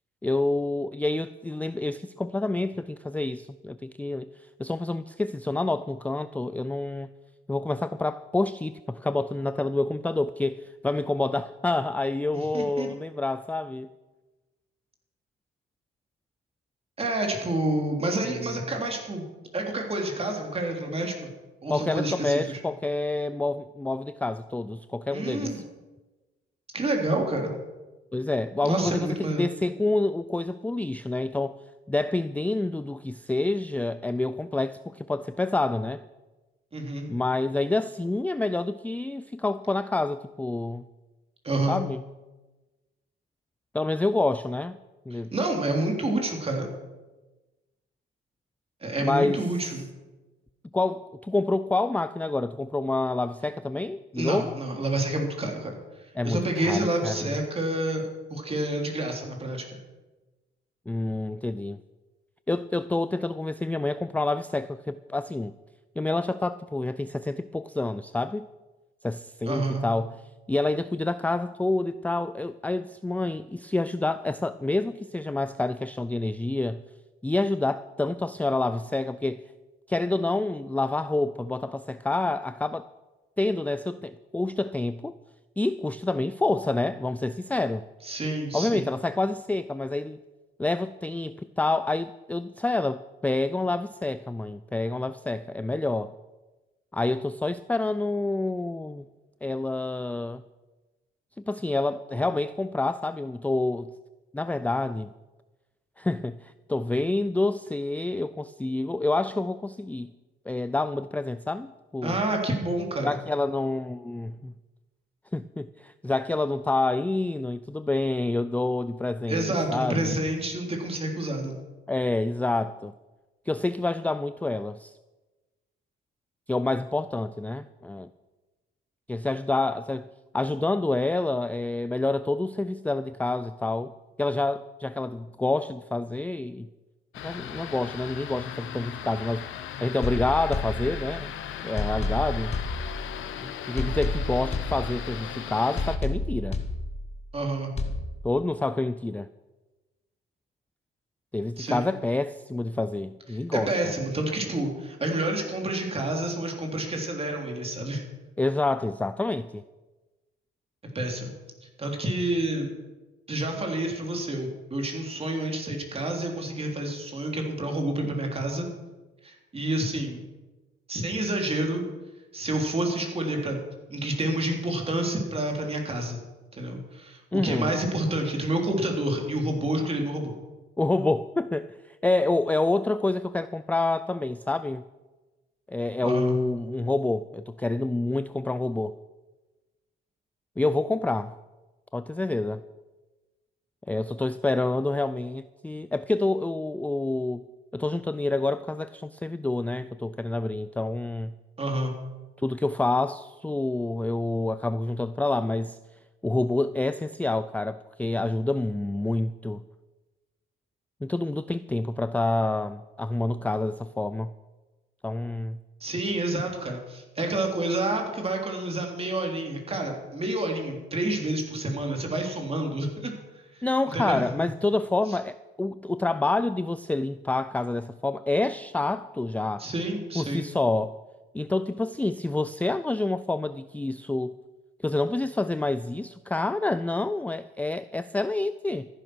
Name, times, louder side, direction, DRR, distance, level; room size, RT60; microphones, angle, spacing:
voice 1, 0.2-7.1 7.5-13.9 18.4-18.6 21.7-25.6 28.1-31.6 31.9-36.0 37.1-40.9 41.7-42.0 43.7-44.8 45.1-45.3 49.0-49.4 50.7-54.5 56.2-57.3 60.9-61.8 62.5-65.5 66.0-68.5 69.0-70.2 70.5-76.8 77.2-79.4 79.9-82.8 83.4-85.1 85.6-87.8 88.5-90.2 90.6-96.1 96.9-99.1 99.4-100.4 101.5-103.9 104.3-105.1 106.0-110.1 110.5-112.2 113.0-114.5 115.3-120.2 121.9-122.9 123.5-124.9 126.5-128.1 129.1-130.1 130.3-133.9 134.2-136.7 137.2-139.5 139.8-141.3 141.6-142.5 143.4-146.6 148.2-149.3 151.3-153.9 158.4-159.6 177.3-177.8 180.8-184.8 185.7-189.0 190.6-191.3 191.9-192.6 193.9-197.5 197.7-201.3 202.4-205.8 206.2-209.6 211.0-214.3 215.0-215.6 223.6-229.7 230.2-231.0 231.3-234.4 234.8-238.9, left 2 dB, 5° left, 13 dB, 0.4 m, -28 dB
voice 2, 12.3-12.9 17.0-19.2 19.5-21.3 21.6-22.6 25.1-25.6 26.7-27.5 28.6-29.4 36.7-37.1 41.4-41.8 45.1-46.7 48.8-49.9 54.1-55.7 56.2-58.0 58.3-59.8 69.4-69.8 88.0-88.9 112.0-113.1 119.3-121.5 147.3-147.7 151.6-151.8 153.5-158.0 160.9-161.3 161.8-162.7 163.3-168.7 169.2-170.2 170.9-171.9 172.3-173.6 173.9-176.2 176.5-180.3 186.0-186.3 201.6-201.9 215.8-223.1 223.5-223.7 223.9-224.3 229.6-230.4, right 1 dB, 30° right, 2 dB, 3.4 m, -29 dB
Wind Arid Tempest, 137.1-146.0, left 10 dB, 85° left, 1.1 m, -38 dB
sound 1, 140.0-141.3 141.8-143.3 143.8-145.3 145.8-147.3 147.8-148.0, left 2 dB, 30° left, 1.7 m, -30 dB
14.0 x 11.0 x 6.3 m, 1.2 s
cardioid pair, 90°, 20 cm